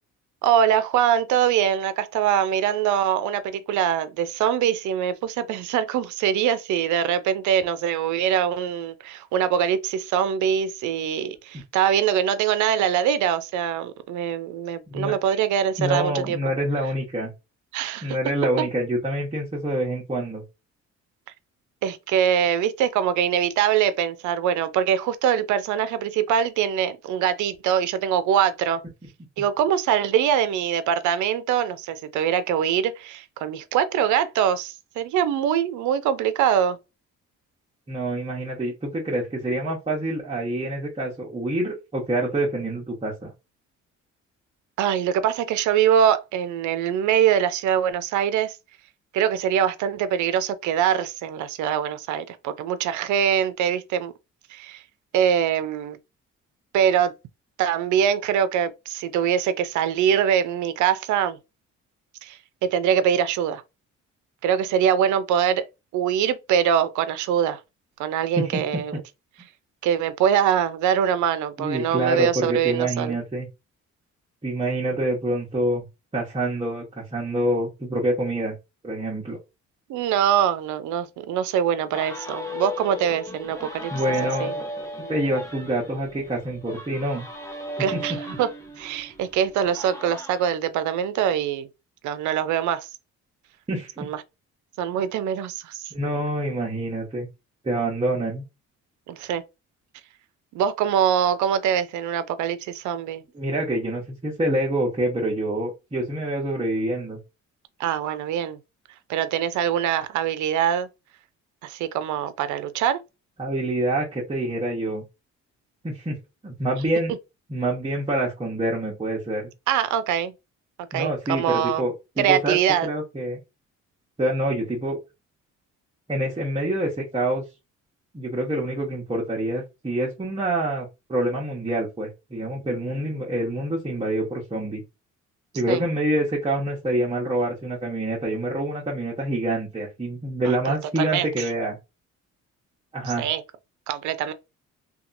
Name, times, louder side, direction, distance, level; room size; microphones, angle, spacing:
voice 1, 0.4-16.4 17.7-18.2 21.8-28.8 29.4-36.8 44.8-48.6 49.1-54.1 54.5-54.8 55.1-56.0 56.7-57.1 57.6-61.4 62.2-63.6 64.4-65.7 65.9-67.6 68.0-69.0 69.8-73.2 79.9-83.9 84.4-84.5 87.8-88.5 88.8-91.7 92.0-92.9 94.0-94.2 94.8-95.9 99.1-99.4 100.5-103.2 107.8-108.6 109.1-110.9 111.6-113.0 119.7-120.3 120.9-121.8 122.2-122.9 135.7-135.8 140.4-141.5 143.0-143.4 143.9-144.3, right 9 dB, 75° right, 0.5 m, -23 dB
voice 2, 15.8-17.3 18.0-20.4 37.9-43.3 68.4-68.8 71.6-73.5 74.4-75.9 76.1-78.6 78.8-79.4 83.9-84.7 85.1-87.3 87.8-88.0 93.7-94.1 94.9-95.0 95.9-97.3 97.6-98.4 103.3-107.2 113.4-115.0 115.8-116.2 116.4-117.1 117.5-119.5 120.9-122.6 122.8-123.4 124.2-125.0 126.1-127.4 128.1-134.8 135.5-141.8 142.9-143.3, right 1 dB, 20° right, 0.8 m, -26 dB
sound 1, 81.9-90.5, left 1 dB, 10° left, 0.6 m, -36 dB
2.7 x 2.3 x 2.5 m
cardioid pair, 90°, 30 cm